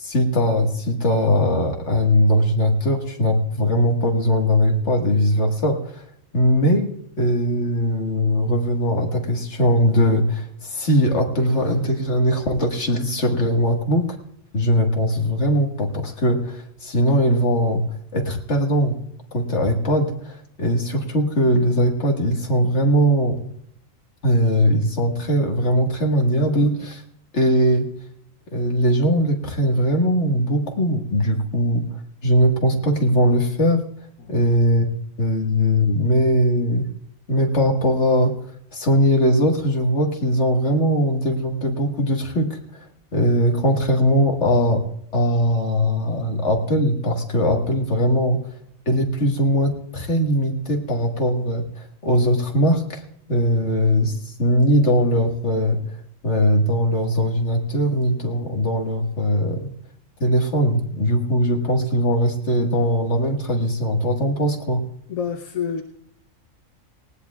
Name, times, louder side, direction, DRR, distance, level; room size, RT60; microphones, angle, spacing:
voice 1, 0.0-6.0 6.3-14.2 14.5-17.8 18.1-19.0 19.3-23.4 24.2-27.0 27.3-27.9 28.5-31.8 32.2-33.9 34.3-34.9 35.2-36.9 37.3-38.4 38.7-44.8 45.1-48.5 48.9-53.0 53.3-55.8 56.2-59.7 60.2-64.8, equal, 60° left, 2 dB, 2.0 m, -20 dB
voice 2, 65.1-65.8, left 7 dB, 85° left, 4 dB, 1.2 m, -27 dB
19.0 x 17.5 x 2.4 m, 0.70 s
omnidirectional pair, 1.4 m